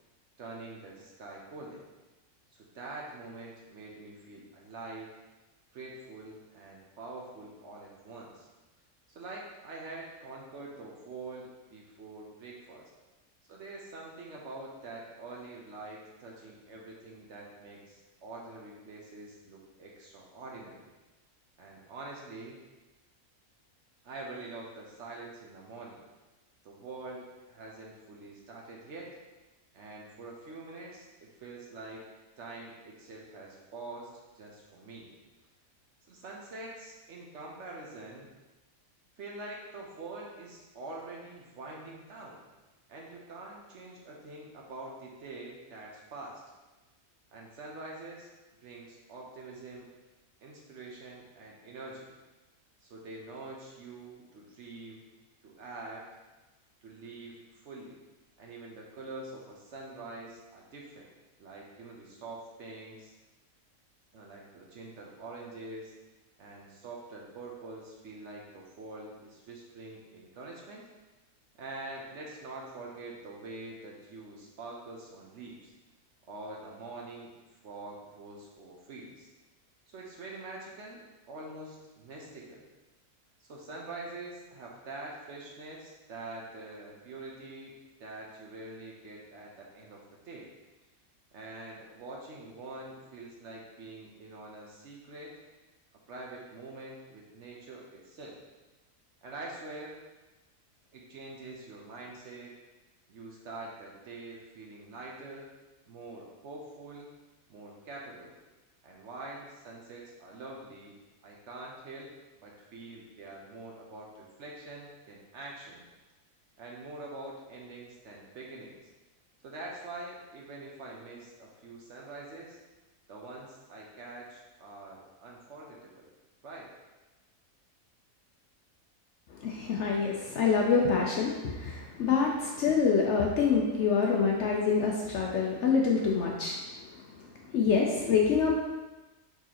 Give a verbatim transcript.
turning the sky golden. So that moment made me feel alive, grateful, and powerful all at once. So, like I had conquered the world before breakfast. So, there is something about that early light touching everything that makes ordinary places look extraordinary. And honestly, I really love the silence in the morning. The world hasn't fully started yet, and for a few minutes, it feels like time itself has paused just for me. So, sunsets, in comparison, feel like the world is already winding down, and you can't change a thing about the day that's past. And sunrises brings optimism, inspiration, and energy. So they nudge you to dream, to act, to live fully. And even the colors of a sunrise are different, like you know the soft pinks, uh, like the gentle oranges and softer purples feel like the world is whispering encouragement. And let's not forget the way the dew sparkles on leaves or the morning fog rolls over fields. So it's very magical, almost mystical. So sunrises have that freshness, that uh, purity that you rarely get at the end of the day. And watching one feels like being in on a secret, a private moment with nature itself. And I swear it changes your mindset. You start the day feeling lighter, more hopeful, more capable. And while sunsets are lovely, I can't help but feel they are more about reflection than action and more about endings than beginnings. So that's why, even if I miss a few sunrises, the ones I catch are unforgettable, right? Ah, yes, I love your passion, but still uh, think you are romanticizing a struggle a little too much. Yes, waking up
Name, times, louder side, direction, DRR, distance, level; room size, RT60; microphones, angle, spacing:
voice 1, 0.4-1.9 2.5-5.1 5.7-8.5 9.1-12.9 13.5-20.9 21.6-22.6 24.0-26.0 26.6-29.1 29.7-32.1 32.4-34.1 34.4-35.1 36.1-38.3 39.2-42.4 42.9-46.4 47.3-48.3 48.6-49.9 50.4-52.1 52.8-55.0 55.4-56.0 56.8-58.0 58.4-61.1 61.4-63.1 64.1-65.9 66.4-70.8 71.6-75.7 76.3-77.3 77.6-79.3 79.9-82.7 83.4-87.7 88.0-90.5 91.3-95.3 96.1-98.4 99.2-100.0 100.9-102.5 103.1-105.5 105.9-107.1 107.5-108.4 108.8-110.9 111.2-112.1 112.4-115.8 116.6-118.8 119.4-122.6 123.1-126.1 126.4-126.7, right 2 dB, 60° right, -2 dB, 0.9 m, -45 dB
voice 2, 129.3-136.6 136.9-137.3 137.5-138.5, left 5 dB, 65° left, -1 dB, 0.7 m, -26 dB
4.5 x 4.0 x 2.9 m, 1.1 s
omnidirectional pair, 1.5 m